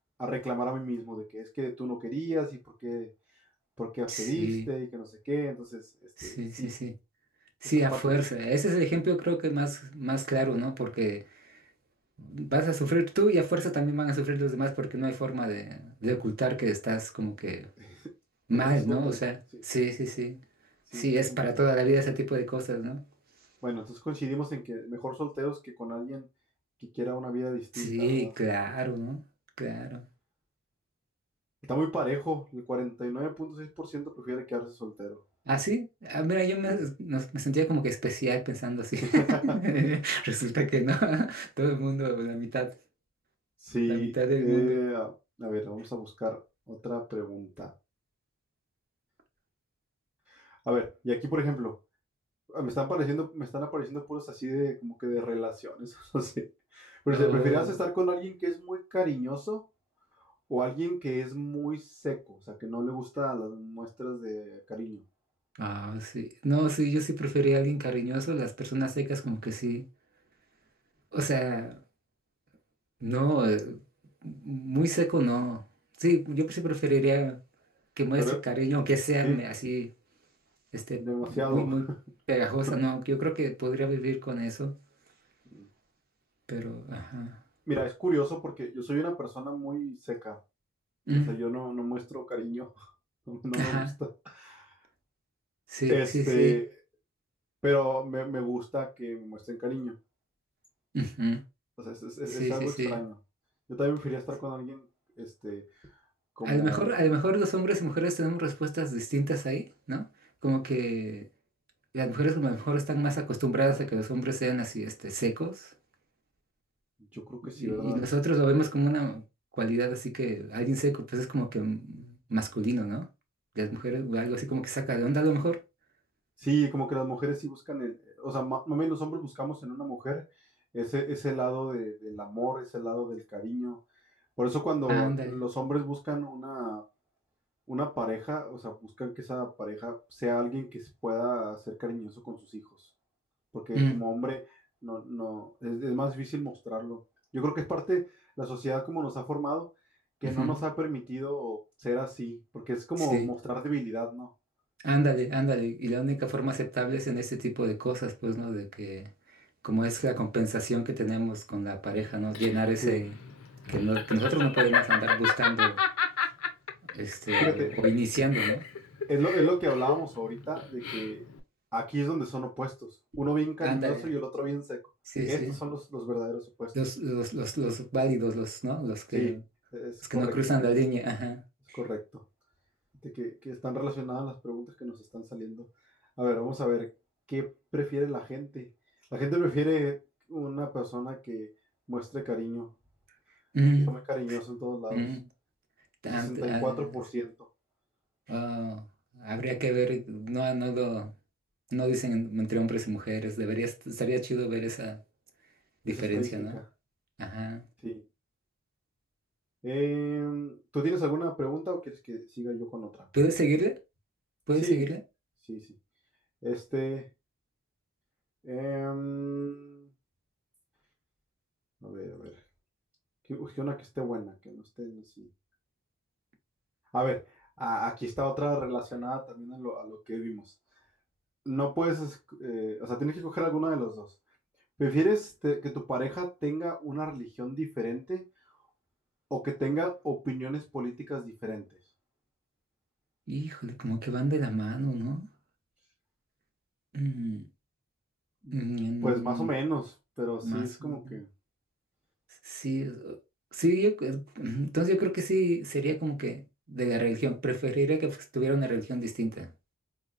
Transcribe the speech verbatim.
a reclamar a mí mismo de que es que tú no querías y por qué, por qué Sí, accediste y que no sé qué. Entonces, este, sí, sí, sí, sí. Sí, esa a parte. fuerza. Ese es el ejemplo creo que más, más claro, ¿no? Porque vas a sufrir tú y a fuerza también van a sufrir los demás porque no hay forma de, de ocultar que estás como que Con esas mal, ¿no? O cosas, sea, sí, sí, sí, sí. sí, Sí, es para toda definitivamente. la vida ese tipo de cosas, ¿no? Bueno, entonces coincidimos en que mejor solteros que con alguien que quiera una vida distinta, Sí, ¿verdad? claro, ¿no? Claro. Está muy parejo, el cuarenta y nueve punto seis por ciento prefiere quedarse soltero. ¿Ah, sí? Ah, mira, yo me, Sí. nos- me sentía como que especial pensando así. Resulta que no. Todo el mundo, la mitad, la mitad Sí, del mundo. eh, a ver, vamos a buscar otra pregunta. A ver, y aquí, por ejemplo, me están apareciendo, me están apareciendo puros así de, como que de relaciones, no sé. Pero si prefieras Oh, estar con alguien que es muy cariñoso o alguien que es muy seco, o sea, que no le gustan las muestras de cariño. ah, sí. No, sí, yo sí prefería a alguien cariñoso. Las personas secas como que sí. O sea, no, eh, muy seco no. Sí, yo sí preferiría que muestre Pero, cariño, aunque sea me- sí, así, este, muy, demasiado. muy pegajosa. No, yo creo que podría vivir con eso, pero, ajá. Mira, es curioso porque yo soy una persona muy seca. O sea, Mm, yo no, no muestro cariño, no, no me ajá, gusta. sí, sí, sí. Este, pero me, me gusta que me muestren cariño. Ujú, O sea, es, es- es sí, sí, algo sí. extraño. Yo también preferiría estar con alguien, este, A lo mejor, a lo como... mejor los hombres y mujeres tenemos respuestas distintas ahí, ¿no? Como que las mujeres como a lo mejor están más acostumbradas a que los hombres sean así, este, secos, Yo creo que sí, y, y ¿verdad? nosotros lo vemos como una cualidad así que alguien seco, pues es como que mm, masculino, ¿no? Y las mujeres, o algo así como que saca de onda a lo mejor. Sí, como que las mujeres sí buscan, el, o sea, más bien los hombres buscamos en una mujer ese, ese lado de- del amor, ese lado del cariño. Por eso cuando Ándale. los hombres buscan una, una pareja, o sea, buscan que esa pareja sea alguien que se pueda ser cariñoso con sus hijos. Porque Mm, como hombre no, no, es, es más difícil mostrarlo. Yo creo que es parte de la sociedad como nos ha formado, que no nos ujú, ha permitido ser así, porque es como sí. mostrar debilidad, ¿no? Ándale, ándale. Y la única forma aceptable es en este tipo de cosas, pues, ¿no? De que, como es la compensación que tenemos con la pareja, ¿no? Llenar Sí. ese, que, no, que nosotros no podemos andar buscando, este, o, o Fíjate, iniciando, ¿no? es lo, es lo que hablábamos ahorita, de que aquí es donde son opuestos. Uno bien cariñoso y Ándale. el otro bien seco. Sí, Estos sí. son los, los verdaderos Los, opuestos. los, los, los válidos, los, ¿no? Los que, Sí, es los que no cruzan correcto, la línea, ajá. es correcto. De que, que están relacionadas las preguntas que nos están saliendo. A ver, vamos a ver, ¿qué prefiere la gente? La gente prefiere una persona que muestre cariño, que sea muy Mm, cariñoso en todos lados. mm, El tant- sesenta y cuatro ah, por ciento. ah, habría que ver, no, no lo, no dicen entre hombres y mujeres, debería, estaría chido ver esa Esa diferencia, ¿no? estadística. Ajá. Sí. Eh, ¿tú tienes alguna pregunta o quieres que siga yo con otra? ¿Puedes seguirle? ¿Puedes Sí, seguirle? sí, sí. Este, em, a ver, a ver. Que, uy, una que esté buena, que no esté así. A ver, a- aquí está otra relacionada también a lo, a lo que vimos. No puedes, es- eh, o sea, tienes que coger alguno de los dos. ¿Prefieres te- que tu pareja tenga una religión diferente o que tenga opiniones políticas diferentes? Híjole, como que van de la mano, ¿no? Mm, Pues más o mm, menos, pero sí es más o como menos. que... Sí, o- sí, yo, cre- entonces yo creo que sí sería como que de la religión. Preferiría que pues, tuviera una religión distinta.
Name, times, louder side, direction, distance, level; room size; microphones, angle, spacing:
voice 1, 0.2-3.1 3.8-5.8 6.2-6.7 7.9-8.2 17.8-18.0 18.5-19.2 20.9-21.0 23.6-26.2 26.9-28.3 31.7-35.2 36.6-36.8 39.0-39.2 43.6-45.1 45.4-46.4 46.7-47.7 50.3-51.7 52.5-56.5 56.7-59.6 60.5-65.0 78.2-78.4 79.2-79.4 80.9-81.7 85.5-85.7 87.7-90.4 91.3-92.9 93.3-93.8 94.3-94.6 95.9-96.6 97.6-99.9 101.8-103.2 103.7-104.8 105.2-105.6 106.4-106.9 117.1-118.0 126.4-130.2 130.7-133.8 134.4-136.8 137.7-142.6 143.7-144.4 144.8-147.0 147.3-148.0 148.4-149.7 150.2-152.4 152.7-154.3 162.8-163.0 167.4-167.7 169.1-171.2 171.7-172.7 173.2-174.8 175.3-176.7 179.1-179.3 179.7-180.6 181.7-182.0 183.0-185.6 186.2-186.9 187.3-187.5 187.7-188.7 189.1-190.0 190.3-191.5 191.9-192.7 193.9-195.0 196.1-197.3 205.9-206.6 207.8-208.0 209.6-213.1 214.6-214.9 215.5-215.6 216.4-217.0 218.4-219.9 221.8-222.3 223.3-225.3 226.9-227.2 227.6-230.4 231.5-234.1 234.8-238.2 239.3-241.6 248.4-248.6 249.0-251.3, right 1 dB, 5° right, 0.6 m, -32 dB
voice 2, 4.1-4.7 6.2-6.9 7.6-11.2 12.2-17.7 18.5-19.4 19.6-20.4 20.9-23.0 27.8-29.2 29.6-30.0 35.5-42.7 43.9-44.8 57.1-57.7 65.6-69.8 71.1-71.8 73.0-73.8 74.2-75.6 76.0-77.4 78.0-79.9 80.7-81.8 82.3-84.7 86.5-87.4 91.1-91.3 93.5-93.9 95.7-96.5 100.9-101.4 102.3-103.0 106.4-110.1 110.4-111.2 111.9-115.7 117.6-119.2 119.6-123.1 123.6-125.6 134.9-135.4 143.7-144.0 150.2-150.6 153.1-153.3 154.8-159.1 159.6-163.1 163.7-165.8 166.9-168.6 173.6-174.1 175.1-175.5 176.7-179.4 180.1-181.4 181.7-181.8 193.5-193.9 194.3-194.4 194.9-195.3 196.0-196.8 198.3-198.8 199.1-201.1 201.7-205.0 205.8-206.6 207.2-207.6 213.1-213.8 214.5-215.0 243.3-245.3 246.9-247.5 248.5-249.5 250.4-251.2 252.5-253.1 253.5-256.4 256.7-259.5, right 2 dB, 45° right, 0.7 m, -29 dB
Laughter, 162.0-171.4, left 7 dB, 80° left, 0.6 m, -28 dB
4.2 x 2.8 x 2.5 m
head